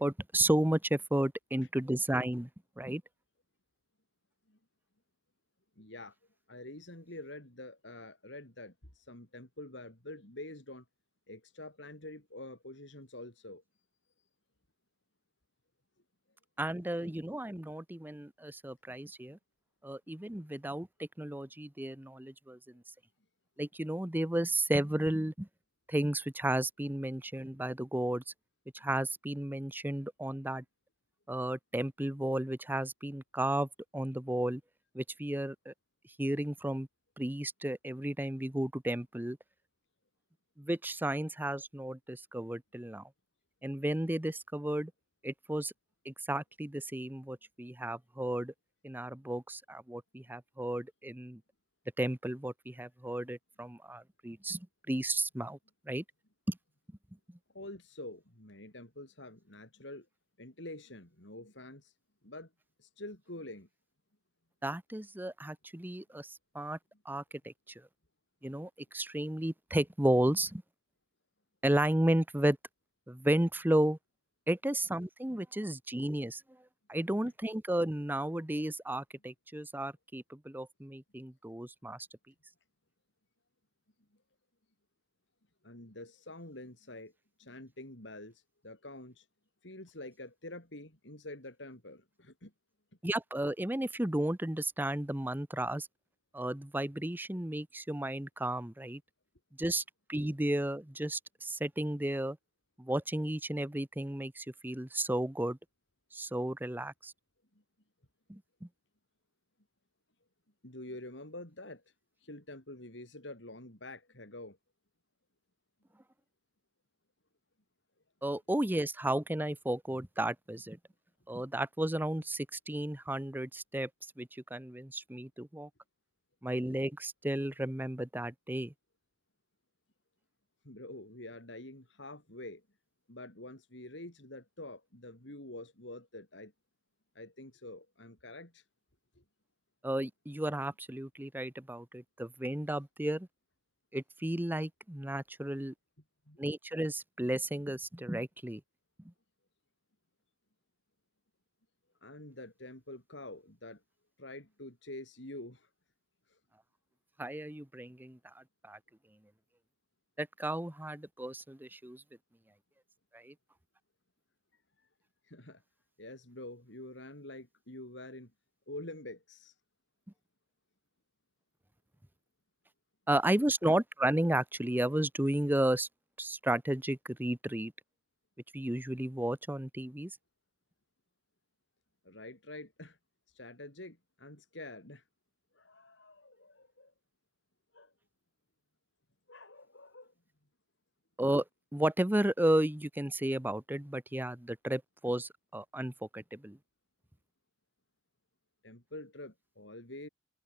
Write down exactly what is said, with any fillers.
put so much effort into design, right? Yeah, I recently read the uh, read that some temple were built based on extra planetary uh, positions also. And uh, you know, I'm not even uh, surprised here. Uh, even without technology, their knowledge was insane. Like, you know, there were several things which has been mentioned by the gods, which has been mentioned on that uh, temple wall, which has been carved on the wall, which we are uh, hearing from priest uh, every time we go to temple, which science has not discovered till now. And when they discovered, it was exactly the same what we have heard in our books, uh, what we have heard in the temple, what we have heard it from our priest's, priest's mouth, right? Also, many temples have natural ventilation, no fans, but still cooling. That is uh, actually a smart architecture. You know, extremely thick walls, alignment with wind flow. It is something which is genius. I don't think uh, nowadays architectures are capable of making those masterpieces. And the sound inside, chanting bells, the conch, feels like a therapy inside the temple. Yep, uh, even if you don't understand the mantras, uh, the vibration makes your mind calm, right? Just be there, just sitting there, watching each and everything makes you feel so good, so relaxed. Do you remember that hill temple we visited long back ago? Uh, oh yes, how can I forget that visit? Uh, that was around sixteen hundred steps which you convinced me to walk. My legs still remember that day. Bro, we are dying halfway. But once we reached the top, the view was worth it. I I think so. I'm correct. Uh, you are absolutely right about it. The wind up there, it feel like natural nature is blessing us directly. And the temple cow that tried to chase you. Why are you bringing that back again and again? That cow had personal issues with me, I guess, right? Yes, bro, you ran like you were in Olympics. Uh, I was not running actually. I was doing a s- strategic retreat, which we usually watch on T Vs. Right, right. Strategic and scared. Uh, Whatever uh, you can say about it, but yeah, the trip was uh, unforgettable. Temple trip always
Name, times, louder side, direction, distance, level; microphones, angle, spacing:
voice 1, 0.0-2.5 2.8-3.0 16.6-19.4 19.8-22.8 23.6-25.5 25.9-28.2 28.7-30.6 31.3-34.6 34.9-35.7 36.2-36.9 37.2-39.4 40.6-43.0 43.6-44.9 45.2-45.7 46.0-48.5 48.8-51.4 52.0-55.6 55.9-56.0 56.5-56.6 64.6-66.8 67.0-67.5 68.4-70.6 71.6-72.6 73.1-74.0 74.5-76.4 76.9-82.1 93.0-95.9 96.3-99.0 99.6-99.8 100.1-102.4 102.8-105.6 106.1-107.1 108.3-108.7 118.2-120.8 121.3-125.7 126.4-128.7 139.8-143.3 143.9-145.7 146.4-148.6 157.2-158.8 160.2-162.0 163.1-163.3 173.1-175.9 176.2-177.7 178.5-180.1 191.2-191.4 191.7-196.6, right 1 dB, 10° right, 0.9 m, -33 dB
voice 2, 5.8-6.2 6.5-10.9 11.3-13.6 17.0-17.1 57.5-60.1 60.4-61.9 62.2-62.5 62.8-63.7 85.6-87.1 87.4-89.3 89.6-92.5 110.6-111.8 112.2-114.6 130.6-132.6 133.1-136.5 137.1-138.6 139.2-139.3 146.3-146.4 152.0-153.8 154.2-155.7 156.3-156.4 165.2-165.6 166.0-168.3 168.7-169.5 173.6-173.7 182.0-183.0 183.3-185.0 185.5-186.9 187.7-187.9 189.3-190.1 198.6-200.1, left 1 dB, 70° left, 5.6 m, -47 dB
head